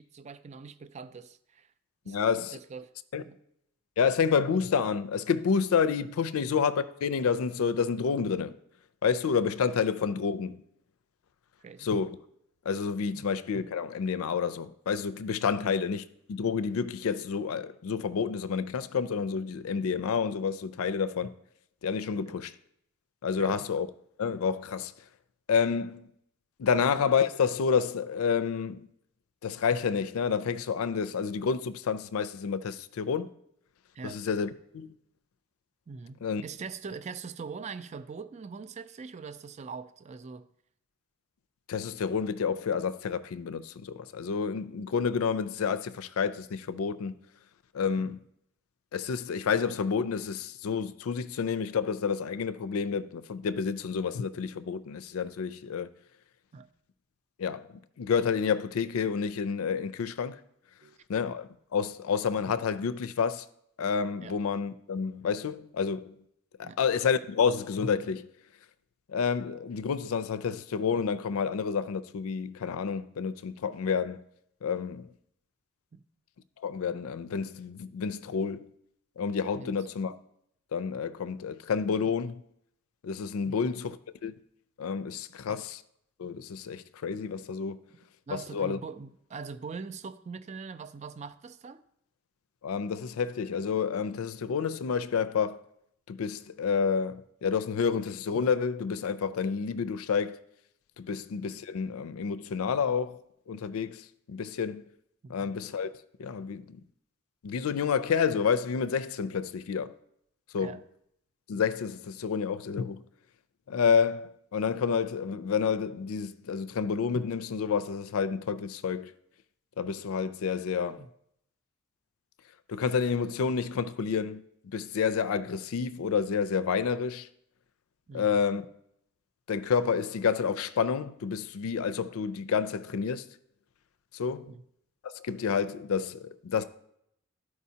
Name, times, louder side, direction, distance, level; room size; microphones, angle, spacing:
voice 1, 0.0-1.7 2.0-2.9 3.2-3.4 6.3-6.4 11.6-11.9 13.1-13.3 15.6-15.7 22.3-22.4 23.4-23.7 33.9-34.2 35.9-40.5 48.0-48.1 56.5-56.7 60.8-61.0 64.2-64.4 66.6-66.8 75.9-76.0 79.5-79.8 83.5-83.7 85.5-85.6 88.3-91.8 105.2-105.5 110.6-110.8 121.0-121.1 128.1-128.4 134.5-134.6, right 5 dB, 30° right, 0.3 m, -43 dB
voice 2, 2.1-2.6 3.1-3.2 4.0-8.6 9.0-10.6 11.8-12.2 12.7-21.3 21.8-22.5 23.2-23.9 24.2-24.9 25.5-26.1 26.6-28.9 29.4-33.3 34.0-35.0 36.2-36.4 41.7-47.2 47.7-48.2 48.9-55.9 57.4-60.4 61.1-63.5 63.8-66.2 66.6-68.3 69.1-74.2 74.6-75.1 76.6-78.7 79.2-80.2 80.7-82.4 83.0-84.0 84.2-84.3 84.8-85.8 86.2-87.8 88.3-88.8 92.6-95.6 96.1-100.4 101.0-103.2 103.5-104.9 105.3-105.9 106.2-106.8 107.4-109.9 110.5-110.8 111.5-113.0 113.7-119.1 119.8-121.0 122.7-124.4 124.7-127.3 128.1-128.7 129.5-133.3 134.1-134.5 135.1-136.6, left 6 dB, 80° left, 0.4 m, -29 dB
13.0 x 4.8 x 2.8 m
head